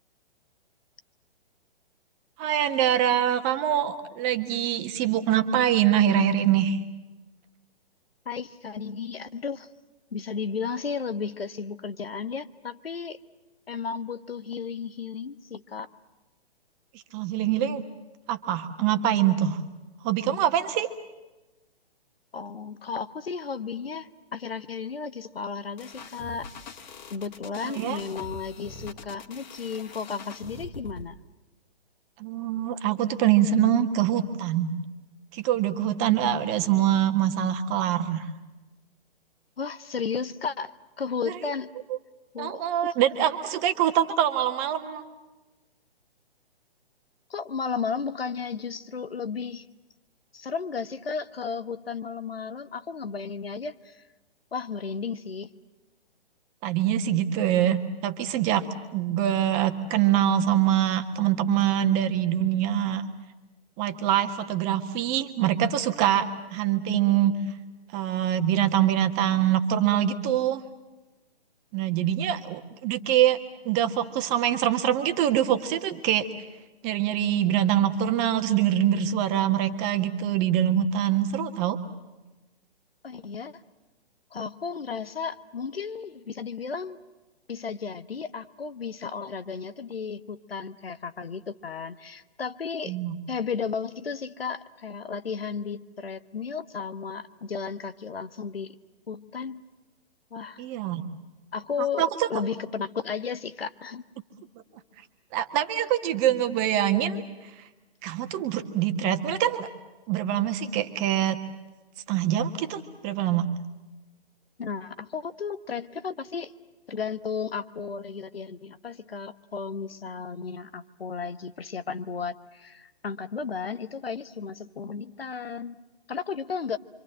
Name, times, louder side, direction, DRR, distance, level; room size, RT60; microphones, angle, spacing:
voice 1, 2.4-6.8 17.1-17.8 18.3-19.6 20.0-20.9 27.6-28.0 32.2-34.7 35.3-38.3 41.2-41.3 42.4-45.0 56.6-58.6 58.9-63.0 63.8-67.3 67.9-70.6 71.7-73.4 73.6-76.3 76.8-81.8 92.9-93.2 100.6-101.0 102.0-102.4 105.3-107.2 107.6-107.7 108.0-109.7 110.1-111.4 112.1-113.4, right 10 dB, 25° right, 8 dB, 1.7 m, -24 dB
voice 2, 8.2-9.7 10.1-13.2 13.7-15.9 22.3-26.5 27.1-31.2 39.6-40.7 41.0-41.7 42.3-42.6 47.3-49.6 50.3-54.0 54.5-55.5 83.0-83.6 84.3-87.0 87.5-93.0 93.3-98.7 99.1-99.7 100.3-100.6 101.5-104.0 114.6-116.5 116.9-125.8 126.1-126.8, left 5 dB, 70° left, 13 dB, 1.4 m, -34 dB
sound 1, 25.8-31.1, left 3 dB, 45° left, 2.4 m, -43 dB
27.0 x 26.0 x 7.7 m, 1.1 s
figure-of-eight pair, 130°, 31 cm